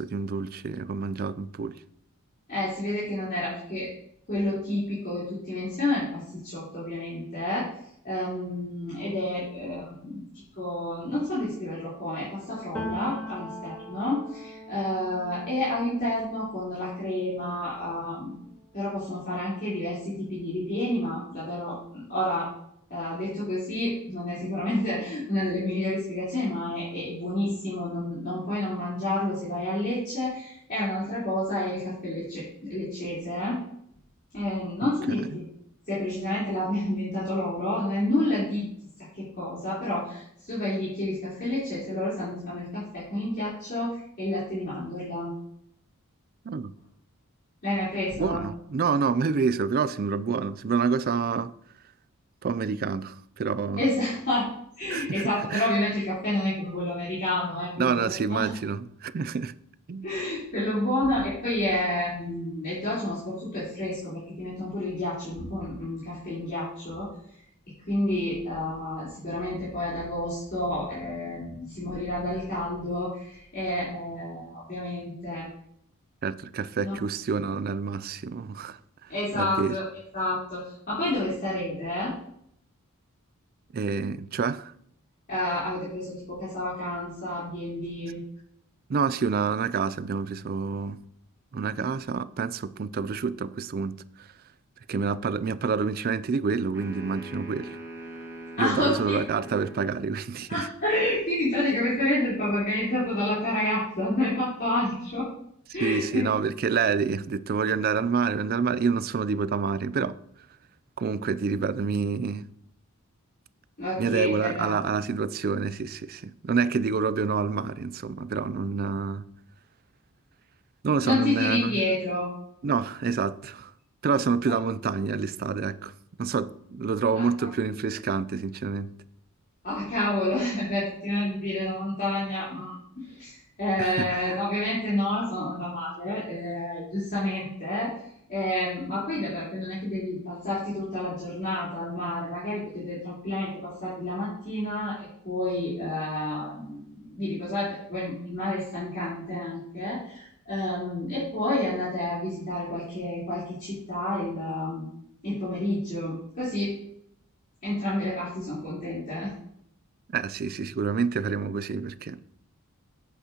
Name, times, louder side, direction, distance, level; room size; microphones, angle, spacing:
voice 1, 0.0-1.7 34.8-35.4 46.5-46.7 48.2-51.5 52.4-53.8 54.9-55.7 57.8-59.5 59.9-60.1 76.2-79.8 83.7-84.7 88.9-91.0 91.5-94.3 94.9-97.8 98.6-100.7 105.8-110.2 111.0-112.5 114.0-119.2 120.8-121.7 122.6-123.7 124.0-125.9 126.2-128.9 133.8-134.1 160.1-162.2, right 5 dB, 40° right, 0.3 m, -28 dB
voice 2, 2.5-3.9 4.3-7.7 8.0-10.2 10.5-18.3 18.7-22.5 22.9-33.6 34.3-35.4 35.9-38.7 39.2-45.3 47.6-48.4 53.8-54.5 54.8-58.5 60.0-67.1 67.8-75.5 76.8-77.0 79.1-79.8 80.1-82.1 85.3-88.2 98.6-99.2 100.5-105.3 105.7-106.2 113.8-114.8 121.0-122.3 127.1-127.5 129.6-137.9 138.3-154.9 155.2-156.7 157.6-159.3, left 1 dB, 40° left, 3.8 m, -29 dB
Piano, 12.7-20.4 20.7-22.3, equal, 10° left, 2.0 m, -42 dB
sound 1, 96.7-100.1, right 1 dB, 15° right, 1.5 m, -42 dB
9.7 x 8.2 x 2.9 m
head